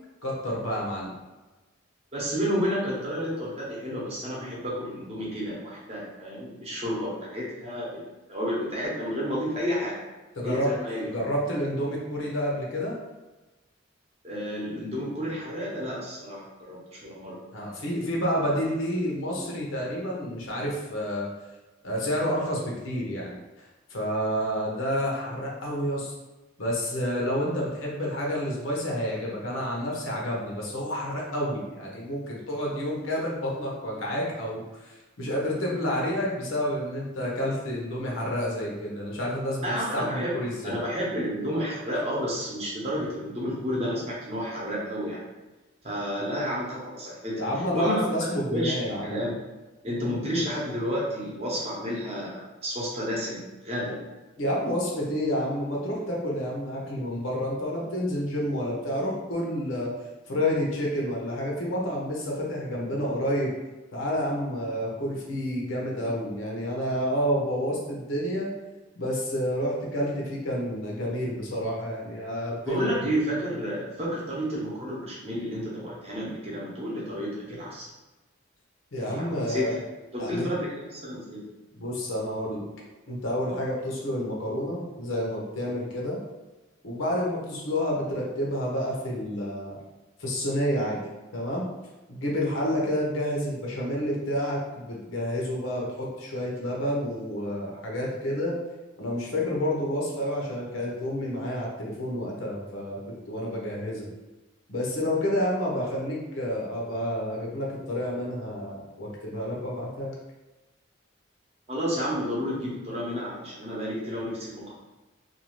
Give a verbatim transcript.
كتر بقى يا معلم. بس بيني وبينك الطريقة اللي أنت قُلتها دي حلوة، بس أنا باحب آكل الأندومي كده لوحدها فاهم، بالشوربة بتاعتها، بالتوابل بتاعتها، من غير ما أضيف أي حاجة، انت هي زي ما جربت هي. جربت الاندومي الكوري ده قبل كده؟ آآ الأندومي الكوري الحراق ده لأ الصراحة ما جربتوش ولا مرة. آه، في في بقى بديل ليه مصري تقريبا، مش عارف، آه، آه، سعره ارخص بكتير يعني. فده حراق قوي يا اسطى. بس آه، لو انت بتحب الحاجه السبايسي هيعجبك. انا عن نفسي عجبني، بس هو حراق قوي يعني. ممكن تقعد يوم كامل بطنك وجعاك، او مش قادر تبلع ريقك بسبب ان انت اكلت اندومي حراق زي كده. انا مش عارف الناس لا يا عم أنا بتستحمل باحب الكوري أنا ازاي. باحب الأندومي حراق آه، بس مش لدرجة الأندومي الكوري ده، أنا سمعت إن هو حراق أوي يعني، فلا يا عم خاف على يا صحتي. عم انا المهم يا اعرف عم ما ناس تطولش في مدمناه يا عم. الكلام، أنت ما قُلتليش لحد دلوقتي وصفة أعملها بس وصفة دسمة، غدا. يا عم وصفة ايه يا عم؟ ما تروح تاكل يا عم اكل من بره. انت ولا بتنزل جيم ولا بتاع؟ روح كل فرايدي تشيكن ولا حاجة في مطعم لسه فاتح جنبنا قريب. تعالى يا عم كل فيه جامد قوي يعني. انا اه بوظت الدنيا، بس رحت كلت فيه كان جميل بصراحة يعني. آه، بقول لك بال... ايه، فاكر فاكر طريقه المكرونه البشاميل اللي انت دوقتهاني قبل كده؟ ما تقول لي طريقتها كده على السريع. يا عم نسيتها. انت قلت لي طريقه قبل كده بس انا نسيتها. بص انا اقول لك. انت اول حاجة بتسلق المكرونة زي ما بتعمل كده، وبعد ما بتسلقها بترتبها بقى في ال في الصينية عادي، تمام. تجيب الحلة كده تجهز البشاميل بتاعك، بتجهزه بقى، بتحط شوية لبن وحاجات كده. أنا مش فاكر برضو الوصفة أوي عشان كانت أمي معايا على التليفون وقتها، فكنت وأنا بجهزها. بس لو كده يا عم أبقى أخليك أبقى أجيب لك الطريقة منها وأكتبها لك وأبعتها لك. خلاص يا عم ضروري تجيب الطريقه منها، علشان انا بقالي كتير قوي نفسي في مكرونه.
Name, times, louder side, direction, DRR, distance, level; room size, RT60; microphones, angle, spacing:
voice 1, 0.2-1.1 10.4-10.7 11.0-13.0 17.5-21.3 21.8-26.1 26.6-40.7 47.3-49.1 54.4-59.9 60.3-63.5 63.9-68.5 69.0-73.0 78.9-79.8 80.2-80.5 81.7-82.6 83.1-86.2 86.8-89.8 90.2-91.0 91.3-91.7 92.1-98.6 99.0-104.1 104.7-110.1, equal, 75° left, -3 dB, 0.7 m, -29 dB
voice 2, 2.1-10.0 10.4-11.1 14.2-17.4 39.6-40.3 40.6-45.2 45.8-47.4 47.7-48.0 48.5-49.3 49.8-54.0 72.7-77.9 79.0-79.7 80.1-81.4 111.7-114.7, equal, 30° right, -5 dB, 0.7 m, -31 dB
2.6 x 2.3 x 3.0 m, 1.1 s
head